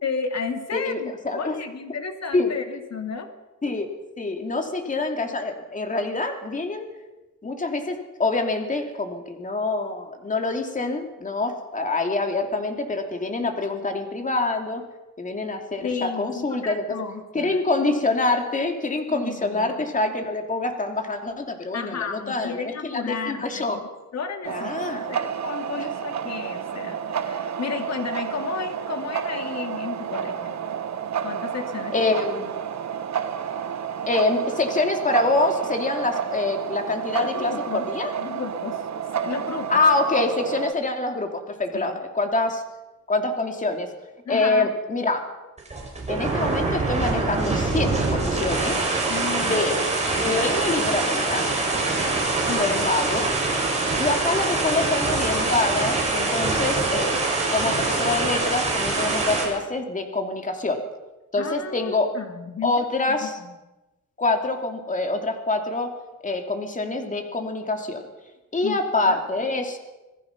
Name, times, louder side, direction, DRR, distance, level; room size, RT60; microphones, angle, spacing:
voice 1, 0.0-3.3 15.8-17.6 19.1-19.8 21.7-30.6 31.2-32.1 37.2-37.9 38.2-38.8 39.1-39.8 41.7-42.0 44.2-44.7 49.1-49.6 52.5-52.9 61.4-63.5 68.6-69.1, left 5 dB, 60° left, 5 dB, 2.7 m, -33 dB
voice 2, 4.2-6.9 7.4-14.8 15.2-16.8 17.3-23.8 24.4-25.1 31.9-32.5 34.1-38.1 39.7-42.6 43.1-43.9 44.3-45.2 46.1-48.8 49.4-49.7 50.2-51.4 52.6-53.3 54.0-57.2 57.5-60.8 61.3-62.1 62.6-63.4 64.2-65.9 66.2-68.0 68.5-69.8, left 3 dB, 25° left, 4 dB, 2.7 m, -25 dB
sound 1, 24.4-40.7, right 8 dB, 65° right, 1.3 m, -30 dB
sound 2, 45.6-59.4, right 3 dB, 20° right, 6.8 m, -24 dB
26.5 x 19.0 x 5.9 m, 1.0 s
wide cardioid pair, 145°, 30 cm